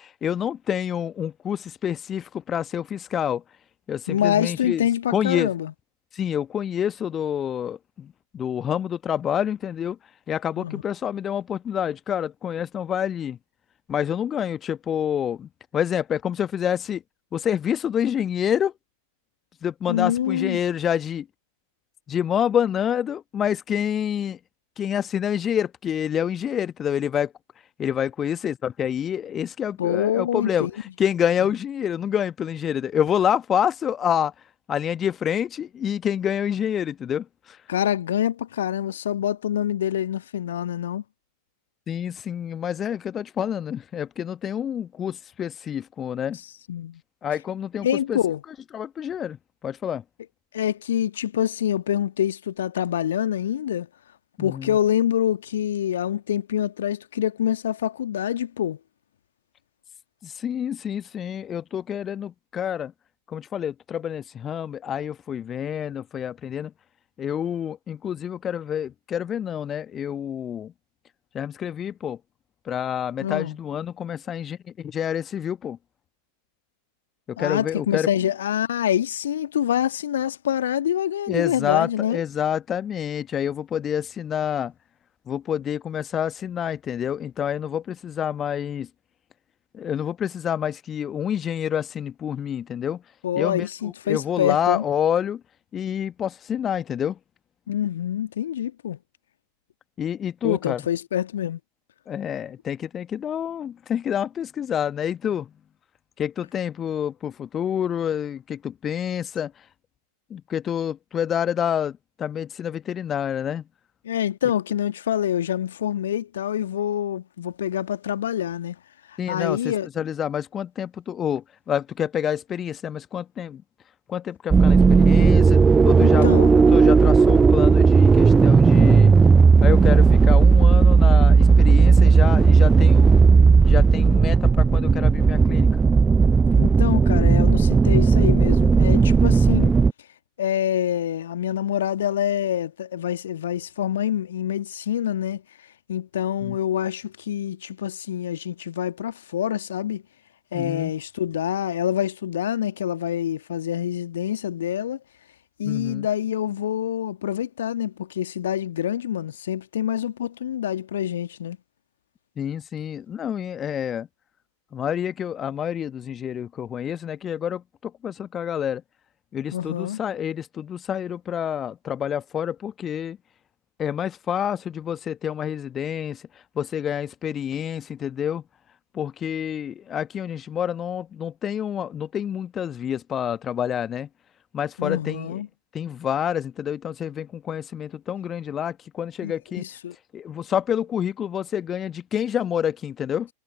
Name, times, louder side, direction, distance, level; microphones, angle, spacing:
voice 1, 0.0-3.4 3.9-4.8 5.1-5.5 6.1-10.0 10.3-13.4 13.9-17.0 17.3-18.7 19.6-21.3 22.1-24.4 24.8-27.3 27.8-30.7 31.0-34.3 34.7-37.6 41.9-46.4 47.2-48.2 48.7-49.4 49.6-50.0 54.4-54.7 60.2-62.9 63.3-66.7 67.2-70.7 71.3-72.2 72.6-75.8 77.3-78.1 81.3-84.7 85.3-88.9 89.7-93.0 93.3-95.4 95.7-97.2 100.0-100.8 102.1-105.5 106.2-109.5 110.3-113.6 119.2-123.6 124.1-126.3 126.5-129.1 129.6-133.1 133.6-135.7 146.4-146.6 150.5-150.9 155.6-156.1 162.4-164.1 164.7-168.8 169.3-173.2 173.8-176.2 176.5-178.4 178.9-184.1 184.5-185.4 185.7-189.6 190.1-193.3, left 9 dB, 25° left, 1.4 m, -28 dB
voice 2, 4.1-5.7 10.6-10.8 19.9-20.6 29.8-30.7 37.7-41.0 46.7-47.0 47.8-48.4 50.5-53.9 54.4-58.8 73.2-73.5 77.4-82.2 93.2-94.8 97.7-99.0 100.4-101.6 114.0-118.8 119.3-119.9 126.0-126.6 136.6-139.7 140.4-145.4 145.9-150.0 150.5-155.0 155.6-161.6 169.5-170.0 184.8-185.5 189.2-189.9, left 10 dB, 60° left, 1.5 m, -26 dB
sound 1, 124.5-139.9, right 5 dB, 15° right, 0.3 m, -15 dB
figure-of-eight pair, 90°, 0 cm